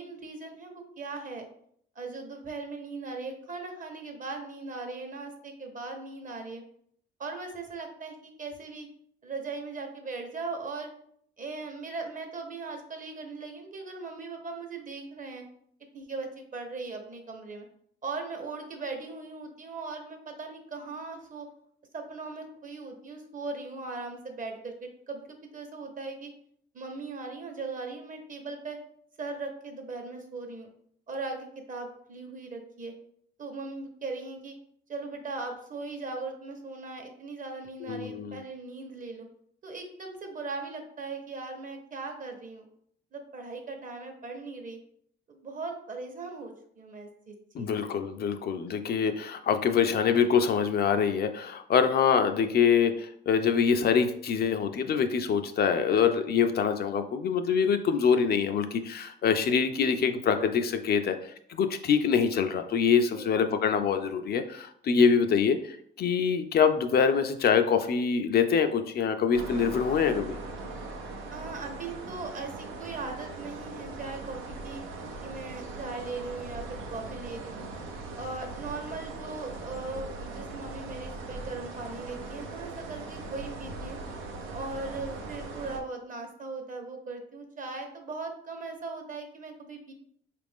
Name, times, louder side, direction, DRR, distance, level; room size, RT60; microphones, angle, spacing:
voice 1, 0.0-1.5 1.9-6.6 7.2-8.9 9.2-10.9 11.4-15.4 15.9-17.6 18.0-21.5 21.9-26.3 26.7-28.8 29.2-30.7 31.1-32.9 33.4-34.5 34.9-39.3 39.6-42.7 43.1-44.8 45.3-47.7 63.1-63.3 71.3-74.8 75.2-77.7 78.2-84.0 84.5-89.9, right 3 dB, 40° right, 4 dB, 0.9 m, -39 dB
voice 2, 37.8-38.4 47.5-70.4, left 6 dB, 55° left, 7 dB, 0.4 m, -25 dB
sound 1, 69.3-85.8, right 3 dB, 90° right, 0.6 m, -40 dB
4.2 x 2.5 x 3.5 m, 0.66 s
cardioid pair, 90°, 20 cm